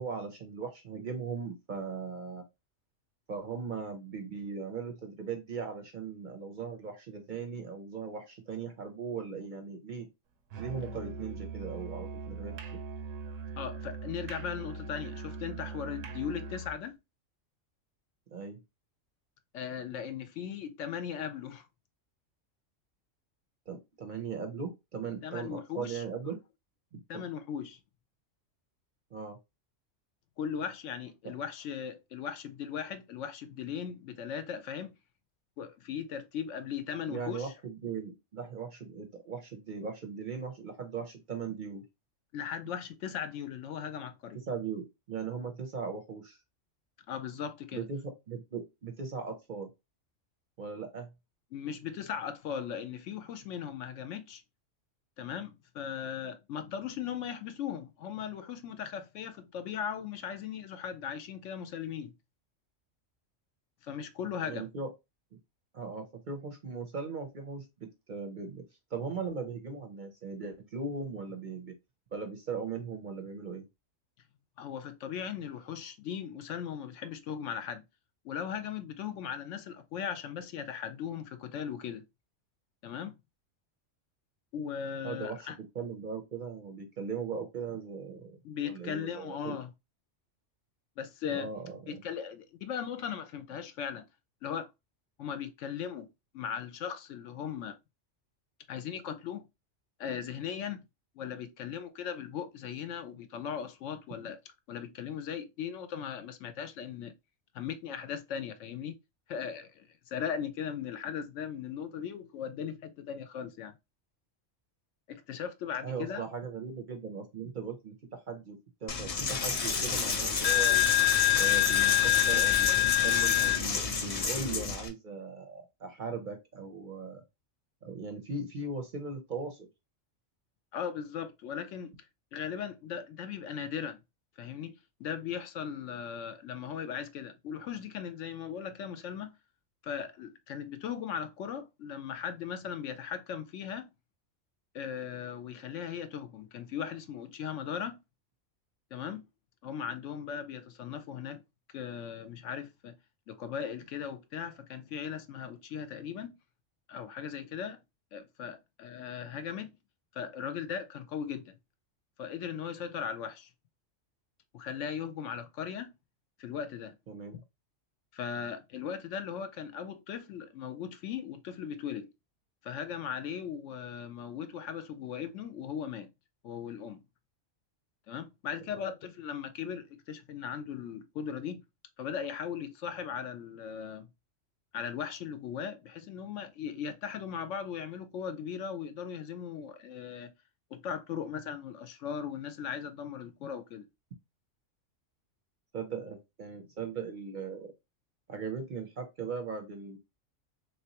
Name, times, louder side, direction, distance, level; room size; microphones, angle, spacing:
voice 1, 0.0-2.4 3.3-10.1 10.6-12.8 18.3-18.6 23.7-26.4 26.9-27.3 29.1-29.4 37.1-41.8 44.3-46.4 47.7-49.7 50.6-51.1 64.4-64.9 65.7-68.6 68.9-71.7 72.1-73.6 85.0-88.4 88.6-89.6 91.3-92.0 115.8-120.8 121.3-127.2 127.8-129.7 167.1-167.4 178.7-178.8 195.7-197.7 198.3-200.0, right 5 dB, 50° right, 0.6 m, -39 dB
Musical instrument, 10.5-16.8, right 4 dB, 85° right, 0.9 m, -41 dB
voice 2, 13.6-17.0 19.5-21.7 25.2-26.3 27.1-27.8 30.4-34.9 35.6-37.5 42.3-44.4 47.1-47.8 51.5-54.4 55.2-62.1 63.8-64.7 74.6-77.8 78.2-82.0 82.8-83.1 84.5-85.6 88.4-89.7 91.0-91.5 91.9-94.1 94.4-94.7 95.2-96.1 96.3-97.8 98.7-99.4 100.0-100.8 101.2-104.4 104.7-107.1 107.5-109.0 109.3-113.7 115.1-116.2 130.7-131.9 132.3-134.0 134.4-139.3 139.8-143.9 144.7-148.0 148.9-149.2 149.6-151.4 151.7-152.9 153.3-156.3 156.9-157.8 158.1-159.7 160.1-161.5 162.2-163.5 164.5-165.9 166.4-166.9 167.3-167.4 168.1-172.1 172.6-176.1 176.4-177.0 178.1-181.6 182.0-184.1 184.7-190.3 190.7-193.8, left 8 dB, 75° left, 0.9 m, -38 dB
Coin (dropping), 118.9-124.9, left 9 dB, 45° left, 0.4 m, -26 dB
3.3 x 2.8 x 2.8 m
omnidirectional pair, 1.3 m